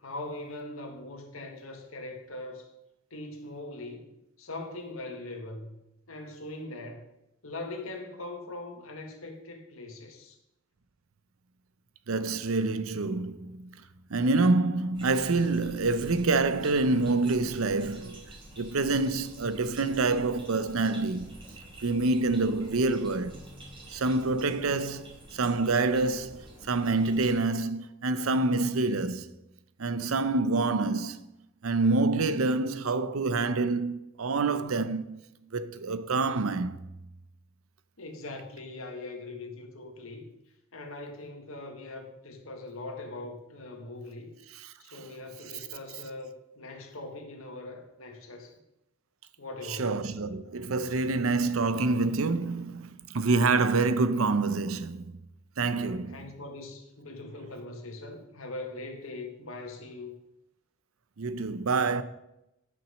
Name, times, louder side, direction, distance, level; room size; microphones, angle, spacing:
voice 1, 0.0-2.7 3.1-4.1 4.4-5.8 6.1-7.0 7.4-10.4 38.0-40.2 40.7-44.3 44.8-48.6 49.4-50.0 55.7-60.1, left 2 dB, 85° left, 1.8 m, -41 dB
voice 2, 12.1-13.8 14.1-18.2 18.6-21.4 21.8-23.4 23.9-29.3 29.8-31.2 31.6-35.2 35.5-36.8 49.7-55.2 55.6-56.2 61.2-62.0, right 3 dB, 85° right, 0.7 m, -27 dB
sound 1, 14.9-27.4, right 1 dB, 25° right, 3.1 m, -49 dB
10.5 x 6.0 x 6.4 m
head